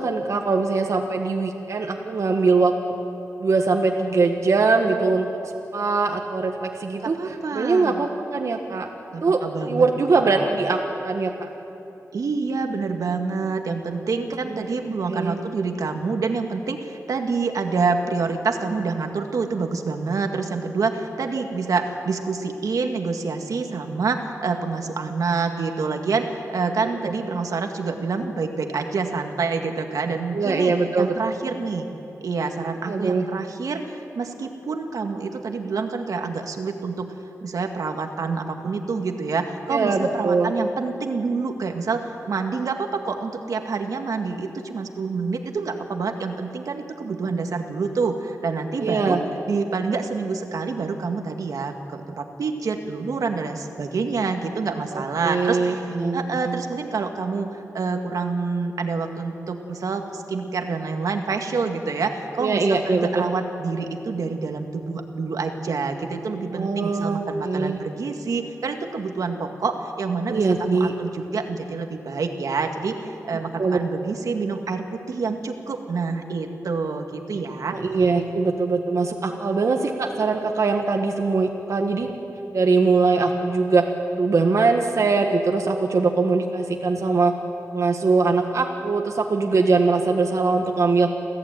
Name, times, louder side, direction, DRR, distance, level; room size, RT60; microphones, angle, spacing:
voice 1, 0.0-2.9 3.4-5.3 5.7-8.9 9.2-10.8 11.0-11.5 14.4-14.7 15.0-15.4 30.3-31.3 32.9-33.2 39.7-40.5 48.8-49.2 54.9-56.6 62.4-63.3 66.5-67.8 70.3-70.9 73.6-74.0 77.7-82.1 82.5-83.8 84.1-87.3 87.7-91.1, right 4 dB, 60° right, 3 dB, 1.6 m, -22 dB
voice 2, 7.0-8.1 9.1-9.9 10.1-10.5 12.1-31.9 32.2-37.1 37.4-49.2 49.5-55.8 56.1-77.8, right 4 dB, 80° right, 5 dB, 1.8 m, -27 dB
28.5 x 14.5 x 9.0 m, 2.9 s
wide cardioid pair, 105°, 6 cm